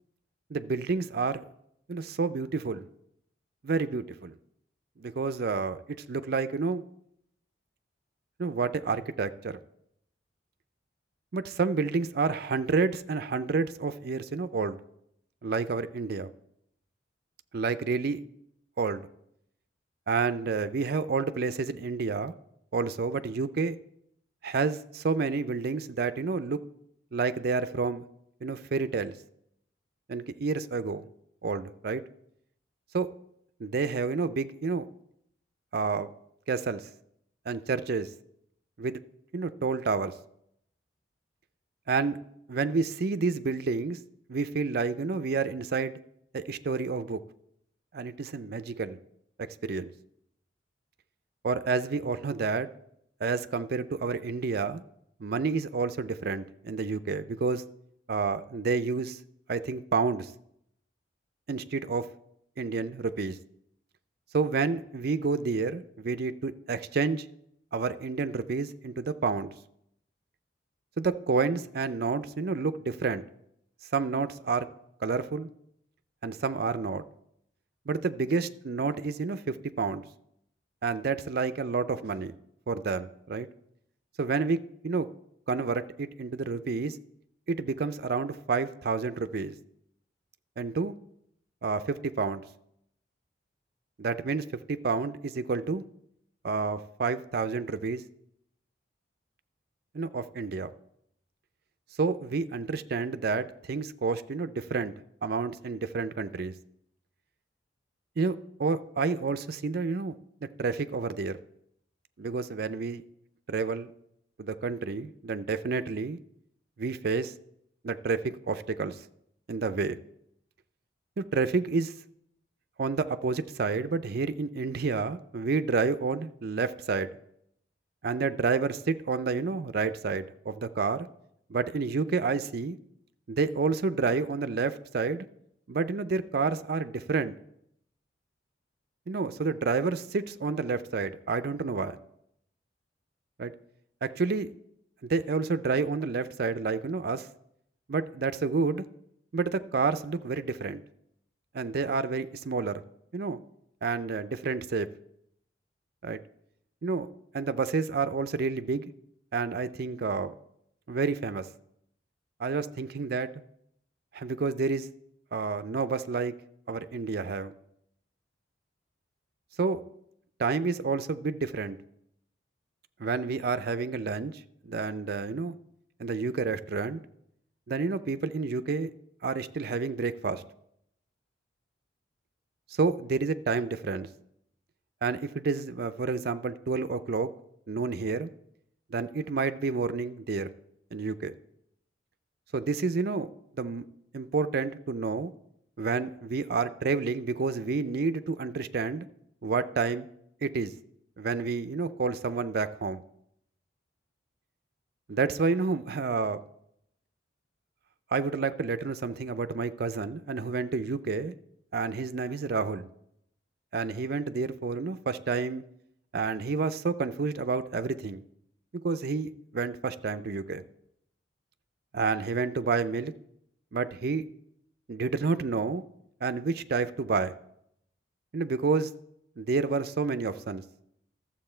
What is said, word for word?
The buildings are, you know, so beautiful, very beautiful, because uh, it's look like, you know, you know what a architecture. But some buildings are hundreds and hundreds of years, you know, old, like our India, like really old. And uh, we have old places in India also, but U K has so many buildings that, you know, look like they are from, you know, fairy tales and ki- years ago old, right? So they have, you know, big, you know, uh, castles and churches with, you know, tall towers. And when we see these buildings, we feel like, you know, we are inside a story of book, and it is a magical experience. Or as we all know that, as compared to our India, money is also different in the U K, because uh, they use, I think, pounds instead of Indian rupees. So when we go there, we need to exchange our Indian rupees into the pounds. So the coins and notes, you know, look different. Some notes are colorful and some are not. But the biggest note is, you know, fifty pounds. And that's like a lot of money for them, right? So when we, you know, convert it into the rupees, it becomes around five thousand rupees into uh, fifty pounds. That means fifty pound is equal to uh, five thousand rupees, you know, of India. So we understand that things cost, you know, different amounts in different countries. You know, or I also see the, you know, the traffic over there, because when we travel to the country, then definitely we face the traffic obstacles in the way. The traffic is on the opposite side, but here in India we drive on left side, and the driver sit on the, you know, right side of the car. But in UK I see they also drive on the left side, but you know their cars are different, you know, so the driver sits on the left side. I don't know why, right? Actually they also drive on the left side like, you know, us, but that's a good. But the cars look very different, and they are very smaller, you know, and uh, different shape, right? You know, and the buses are also really big, and I think uh, very famous. I was thinking that because there is uh, no bus like our India have. So time is also a bit different. When we are having a lunch, then uh, you know, in the UK restaurant, then you know people in UK are still having breakfast. So there is a time difference. And if it is uh, for example twelve o'clock noon here, then it might be morning there in UK. So this is, you know, the m- important to know when we are traveling, because we need to understand what time it is when we, you know, call someone back home. That's why, you know, uh, I would like to let you know something about my cousin and who went to UK, and his name is Rahul. And he went there for, you know, first time, and he was so confused about everything, because he went first time to UK, and he went to buy milk, but he did not know and which type to buy, you know, because there were so many options.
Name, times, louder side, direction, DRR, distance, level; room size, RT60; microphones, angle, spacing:
voice 1, 0.5-1.4 1.9-2.9 3.6-4.4 5.0-5.8 6.1-6.8 8.4-9.6 11.3-14.8 15.4-16.3 17.5-18.2 18.8-19.1 20.1-22.3 22.7-23.8 24.4-26.6 27.1-28.0 28.4-29.1 30.1-31.1 31.4-32.0 32.9-33.1 33.6-34.9 35.7-36.1 36.5-36.8 37.5-38.1 38.8-39.0 39.3-40.1 41.9-42.2 42.5-44.0 44.3-46.0 46.3-47.2 47.9-49.0 49.6-49.9 51.4-52.7 53.2-54.8 55.2-57.6 58.1-59.2 59.5-60.3 61.5-62.1 62.6-63.4 64.3-67.2 67.7-69.5 71.0-73.2 73.9-74.7 75.0-75.5 76.2-77.0 77.9-80.1 80.8-82.4 82.7-83.5 84.2-84.6 84.8-85.1 85.5-87.0 87.5-89.5 90.6-90.9 91.6-92.4 94.0-95.8 96.4-98.0 99.9-100.7 102.0-104.9 105.2-106.5 108.2-110.2 110.4-111.4 112.2-113.0 113.5-113.9 114.4-116.2 116.8-117.3 117.8-119.0 119.5-120.0 121.2-121.9 122.8-127.1 128.0-131.1 131.5-132.8 133.3-135.3 135.7-137.3 139.1-142.0 143.4-143.5 144.0-144.5 145.1-147.3 147.9-148.8 149.3-150.8 151.5-152.8 153.1-153.4 153.8-154.9 156.0-156.2 156.8-157.1 157.3-158.8 159.3-160.3 160.9-161.5 162.4-163.3 164.1-164.9 165.3-166.3 166.7-167.5 169.6-169.8 170.4-171.8 173.0-174.3 174.6-175.6 176.0-177.0 177.7-178.9 179.2-180.4 182.8-184.1 185.0-187.3 187.7-188.3 188.9-190.5 190.9-191.3 192.5-193.3 193.6-193.8 194.1-195.3 195.8-199.1 199.4-200.1 200.4-200.7 201.2-203.0 205.1-206.4 208.1-211.3 211.7-212.9 213.7-215.6 216.1-218.2 218.8-220.6 221.9-223.1 223.7-224.2 224.9-225.8 226.2-227.3 228.3-228.9 229.4-230.6, right 4 dB, 55° right, 12 dB, 0.5 m, -29 dB
12.5 x 7.3 x 4.4 m, 0.74 s
head